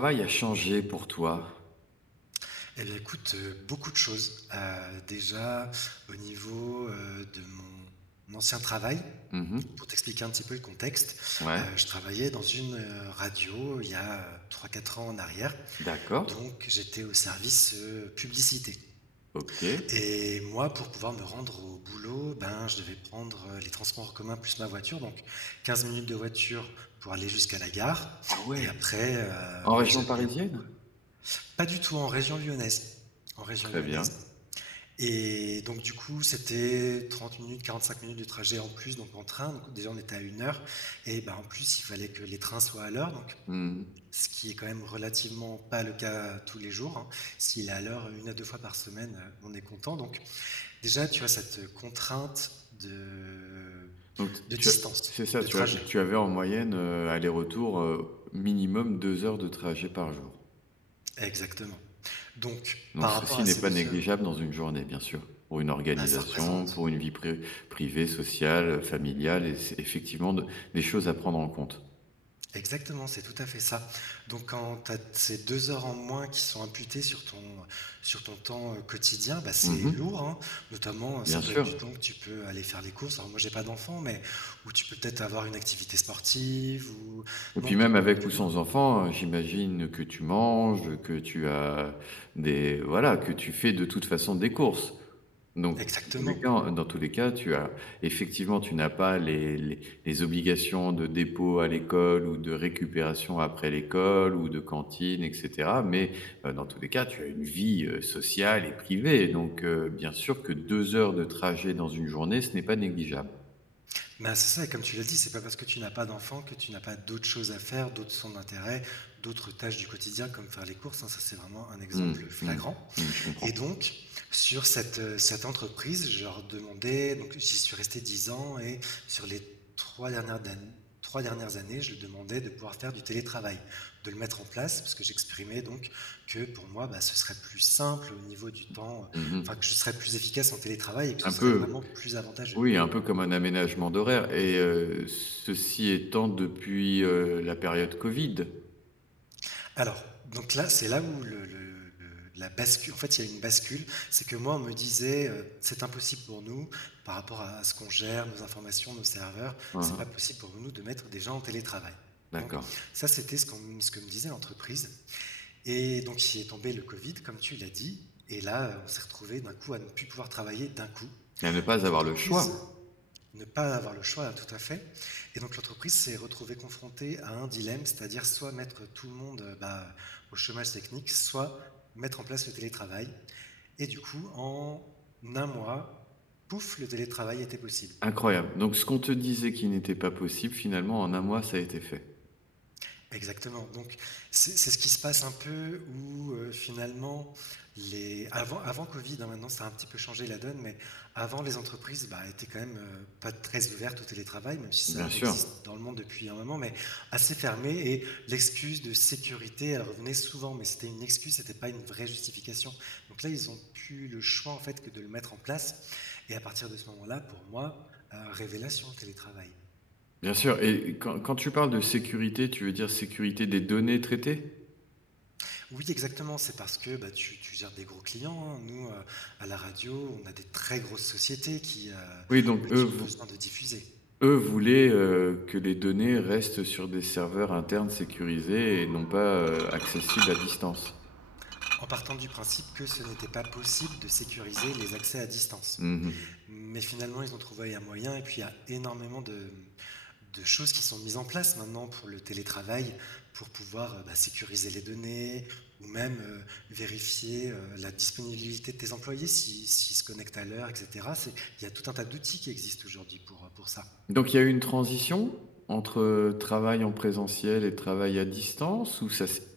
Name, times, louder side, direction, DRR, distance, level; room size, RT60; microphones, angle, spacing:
voice 1, 0.0-1.5 9.3-9.6 11.4-11.6 15.8-16.3 19.3-19.8 28.3-28.7 29.6-30.6 33.7-34.1 43.5-43.9 54.2-54.3 55.2-58.1 58.3-60.3 62.9-65.2 65.5-71.8 79.6-79.9 81.3-81.7 87.6-94.9 95.6-95.8 96.2-113.3 121.9-122.2 122.4-122.6 123.0-123.2 139.1-139.5 141.2-141.6 142.5-148.5 159.7-160.0 162.3-162.7 171.4-172.5 188.0-192.0 204.9-205.4 220.2-224.4 232.3-233.1 234.2-240.9 245.8-246.1 264.1-265.3 265.7-269.4, left 1 dB, 5° left, 8 dB, 1.2 m, -29 dB
voice 2, 2.3-7.9 8.3-9.0 9.8-18.8 19.5-30.3 31.2-32.8 33.3-34.1 34.5-43.3 44.1-53.9 54.2-55.1 55.4-55.8 61.2-64.0 66.0-66.8 72.5-87.7 88.3-88.5 95.8-96.4 113.9-129.4 129.8-142.6 149.4-161.9 162.4-168.0 168.3-171.1 171.4-172.6 173.3-181.7 181.9-184.8 185.2-185.9 186.5-187.9 192.8-217.7 218.1-219.5 225.4-233.8 241.4-263.8, right 3 dB, 15° right, 6 dB, 1.1 m, -34 dB
Glass, 237.3-245.1, right 11 dB, 85° right, 0.7 m, -38 dB
26.0 x 11.5 x 9.5 m, 0.94 s
head